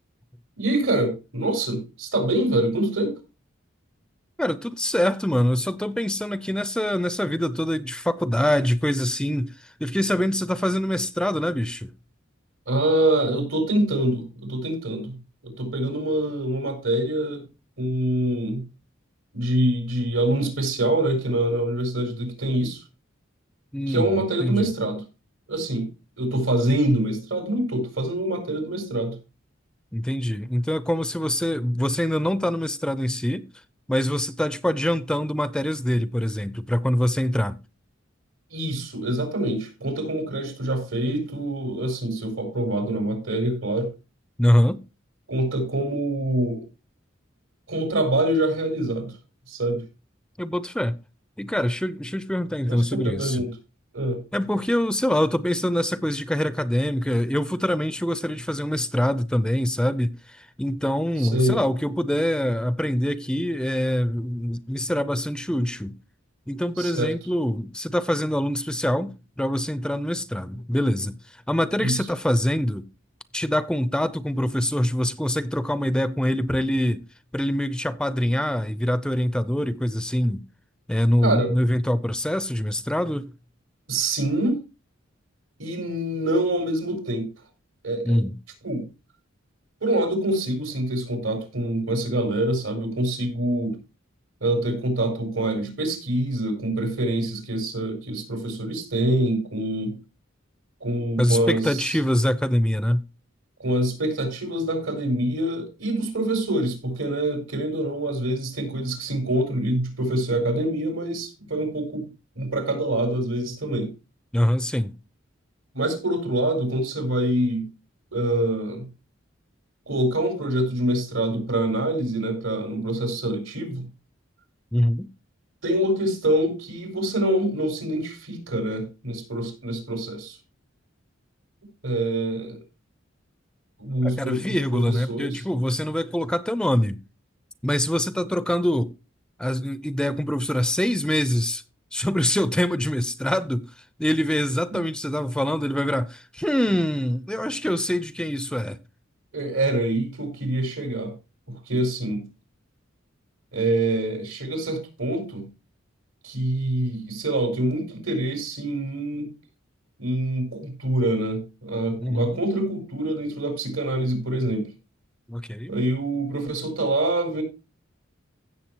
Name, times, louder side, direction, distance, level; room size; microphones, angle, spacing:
voice 1, 0.6-3.2 12.7-15.2 15.4-17.4 17.8-18.6 19.3-22.8 23.9-25.0 25.5-25.9 26.2-29.2 38.5-43.9 45.3-46.6 47.7-49.1 49.5-49.8 52.7-53.5 53.9-54.2 61.2-61.6 66.8-67.1 71.8-72.0 81.2-81.5 83.9-84.6 85.6-87.3 87.8-88.2 88.6-88.8 89.8-93.8 94.4-100.0 100.8-102.0 103.6-112.1 112.4-113.9 115.7-117.7 118.1-118.9 119.9-123.9 125.6-130.4 131.8-132.6 133.8-135.4 144.7-144.8 149.3-151.1 151.5-152.3 153.5-155.5 156.2-159.3 160.0-164.7 165.7-167.4, right 1 dB, 85° right, 4.2 m, -25 dB
voice 2, 4.4-11.9 23.7-24.7 29.9-33.5 33.9-37.6 44.4-44.8 50.4-51.0 51.4-53.5 54.3-65.9 66.5-72.9 73.3-77.0 77.3-80.4 80.9-83.3 88.0-88.3 101.2-103.1 114.3-114.9 124.7-125.1 134.0-137.0 137.6-138.9 139.4-141.6 141.9-143.7 144.0-148.8 162.0-162.4 165.3-165.7, equal, 5° left, 0.4 m, -24 dB
16.0 x 6.9 x 2.9 m
head